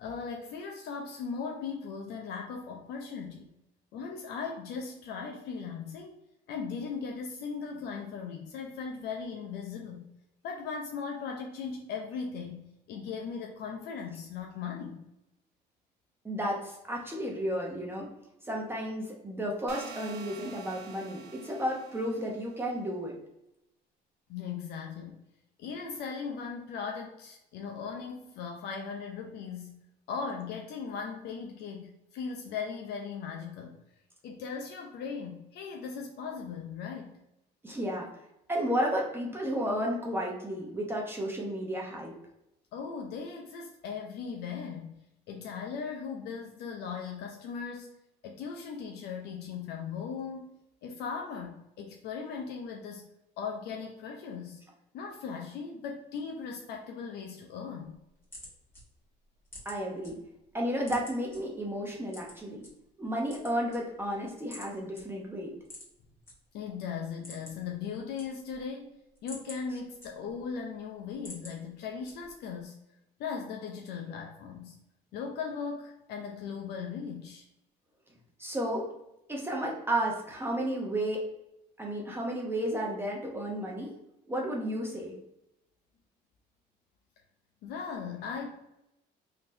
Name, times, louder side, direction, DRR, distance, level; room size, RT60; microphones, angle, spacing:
voice 1, 0.0-3.5 3.9-6.2 6.5-10.0 10.4-15.0 24.3-25.2 25.6-29.8 30.1-33.8 34.2-37.2 42.7-47.9 48.2-50.5 50.8-53.1 53.4-54.6 54.9-58.0 66.5-68.9 69.2-72.7 73.2-74.8 75.1-77.5 87.6-88.5, left 5 dB, 75° left, 2 dB, 0.5 m, -38 dB
voice 2, 16.2-18.1 18.4-23.1 37.6-38.1 38.5-42.1 59.6-60.2 60.5-62.6 63.0-65.5 78.4-78.8 79.3-81.2 81.8-83.9 84.3-85.1, equal, 15° right, -2 dB, 0.7 m, -32 dB
sound 1, 19.7-22.6, right 7 dB, 70° right, 0.5 m, -47 dB
sound 2, 57.9-60.1 60.5-61.4 62.1-62.7 63.2-64.1 64.5-64.7 64.9-65.0 65.6-66.3 66.7-66.8 67.1-67.7 68.0-68.7 69.0-70.5 70.9-71.5 72.0-72.5, left 2 dB, 15° left, 1.5 m, -48 dB
3.7 x 2.7 x 2.6 m, 0.87 s
cardioid pair, 110°, 17 cm